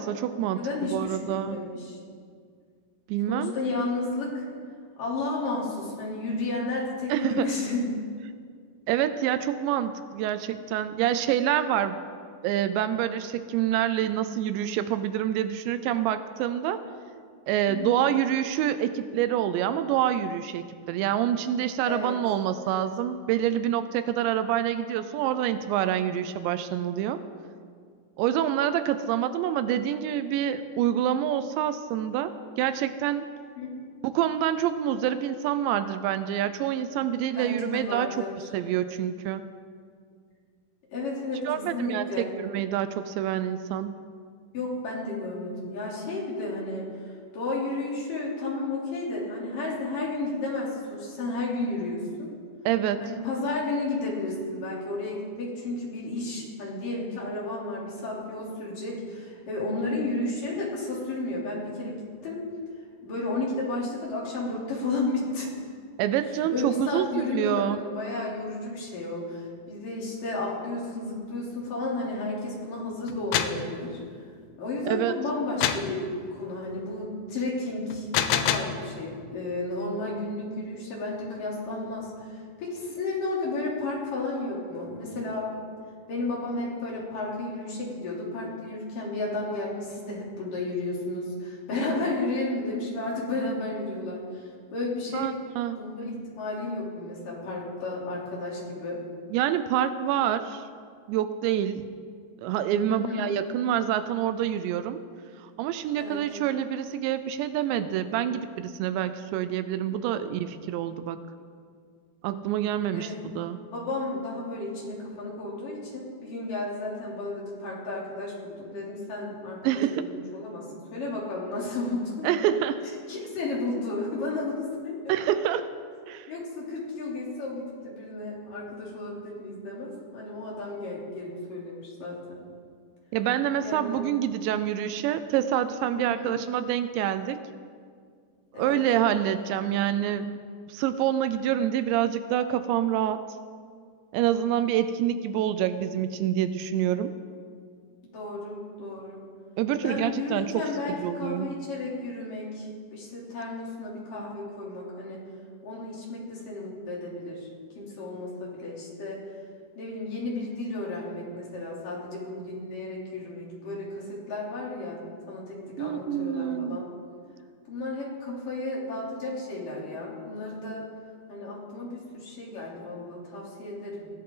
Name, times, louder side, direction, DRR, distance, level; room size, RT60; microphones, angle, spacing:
voice 1, 0.0-1.6 3.1-3.5 7.1-7.5 8.9-12.0 12.4-16.8 17.5-27.2 28.2-32.3 32.6-33.3 34.0-38.2 38.5-39.5 41.5-43.9 52.7-53.0 66.0-67.8 74.9-75.2 95.1-95.8 99.3-100.6 101.1-101.9 102.4-105.0 105.6-111.2 112.2-113.6 119.6-120.1 122.2-122.9 125.1-125.7 126.1-126.3 133.1-137.4 138.6-140.3 140.7-143.2 144.1-147.1 149.6-150.6 151.0-151.5 165.8-166.9, right 11 dB, 90° right, 11 dB, 2.9 m, -27 dB
voice 2, 0.6-2.0 3.3-4.4 5.0-7.9 17.7-18.0 21.9-22.1 22.6-22.8 33.6-33.7 37.4-38.4 40.9-42.3 44.5-52.3 53.0-62.4 63.0-65.5 66.4-74.0 74.6-85.5 86.1-94.4 94.7-95.3 95.8-99.0 102.9-103.2 106.0-106.2 112.9-113.2 113.7-122.3 123.1-125.1 126.3-132.4 133.6-134.0 136.0-136.3 138.5-138.8 148.1-149.2 149.8-155.2 155.6-157.4 157.8-159.2 159.8-165.0 165.3-166.9 167.7-170.9 171.3-174.1, left 2 dB, 50° left, -5 dB, 4.8 m, -33 dB
sound 1, 73.1-73.6 75.6-75.9 77.9-78.8, left 10 dB, 80° left, 2.8 m, -25 dB
22.0 x 16.5 x 3.9 m, 2.1 s
omnidirectional pair, 5.0 m